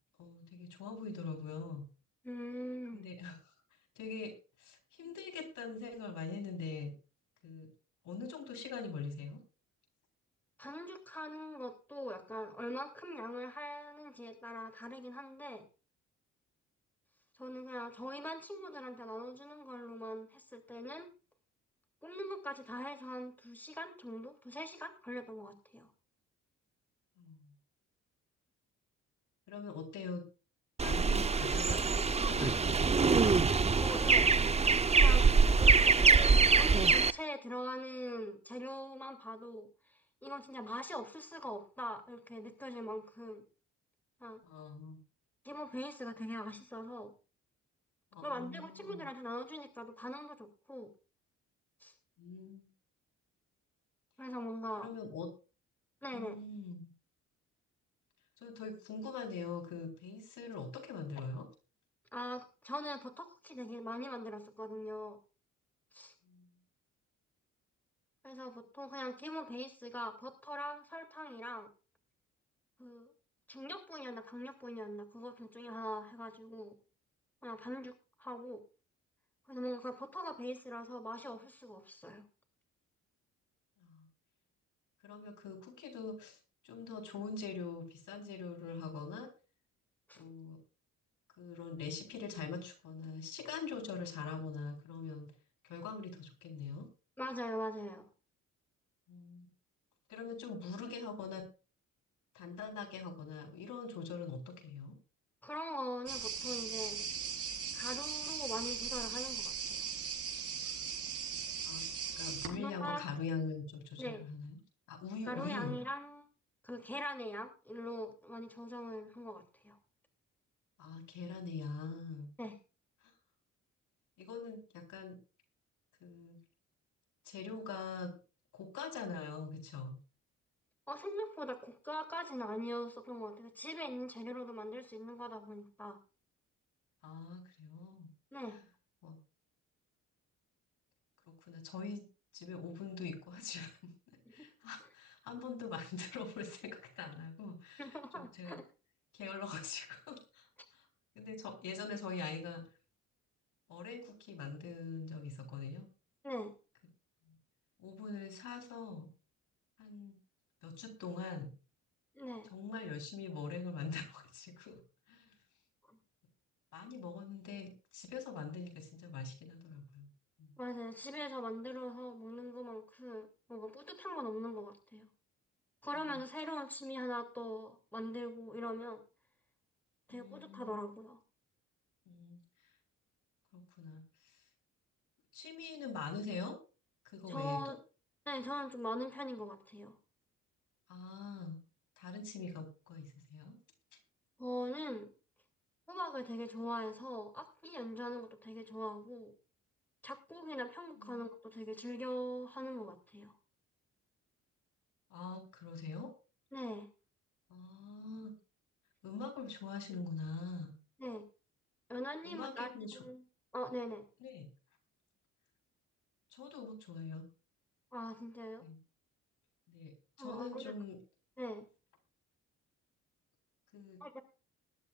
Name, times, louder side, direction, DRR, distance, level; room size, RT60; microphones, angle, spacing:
voice 1, 0.2-1.9 2.9-3.5 4.0-4.3 4.6-6.9 7.4-7.7 8.0-9.4 27.2-27.5 29.5-30.3 30.8-33.4 35.9-36.2 44.4-45.0 48.1-49.0 52.2-52.7 54.8-55.3 56.1-56.8 58.4-61.5 66.2-66.5 83.8-84.1 85.0-86.4 86.6-89.3 90.1-90.6 91.4-95.3 95.6-96.9 99.1-99.5 100.1-101.5 102.3-105.0 111.6-111.8 112.2-114.6 114.9-115.8 120.8-122.3 124.2-125.2 126.0-126.4 127.2-128.2 128.5-130.0 137.0-138.1 138.5-138.6 139.0-139.2 141.4-142.0 142.3-143.9 144.3-148.6 149.1-150.9 151.2-152.6 153.7-155.9 157.3-157.4 157.8-159.1 159.8-160.2 160.6-161.5 162.5-164.8 165.1-165.4 166.7-170.1 170.4-170.5 175.9-176.2 180.1-180.9 182.1-182.4 183.5-184.0 185.3-186.6 187.1-187.8 190.9-191.6 192.0-193.6 201.0-201.3 205.1-206.1 207.5-208.4 209.0-210.8 212.2-213.0 214.2-214.5 216.3-217.2 218.6-218.8 219.7-219.9 220.2-221.0 223.7-224.0, left 5 dB, 80° left, 4 dB, 4.2 m, -44 dB
voice 2, 2.2-3.1 10.6-15.7 17.4-21.1 22.0-25.9 33.8-34.3 35.0-35.3 35.6-43.4 44.2-44.4 45.4-47.1 48.2-50.9 51.8-51.9 54.2-54.9 56.0-56.4 62.1-65.2 65.9-66.1 68.2-71.7 72.8-73.1 73.5-76.7 77.4-77.9 78.2-78.6 79.5-82.2 90.1-90.2 97.2-98.0 105.4-107.1 107.7-109.9 112.5-113.1 114.0-114.2 115.3-116.3 116.6-119.8 122.4-122.6 130.9-136.0 138.3-138.6 144.4-144.5 147.8-148.6 156.2-156.5 162.1-162.5 165.9-166.0 170.6-175.1 175.8-179.0 180.1-181.2 187.3-187.8 188.3-189.9 194.4-195.1 195.9-199.3 200.0-203.3 206.5-206.9 211.0-211.2 211.9-213.2 213.5-214.0 217.9-218.6 220.2-220.7 221.4-221.7 224.0-224.2, equal, 5° left, 6 dB, 2.9 m, -43 dB
sound 1, 30.8-37.1, right 4 dB, 20° right, 0.7 m, -25 dB
sound 2, 106.1-112.5, right 7 dB, 50° right, 5.1 m, -39 dB
20.5 x 11.5 x 2.5 m, 0.33 s
cardioid pair, 90°, 30 cm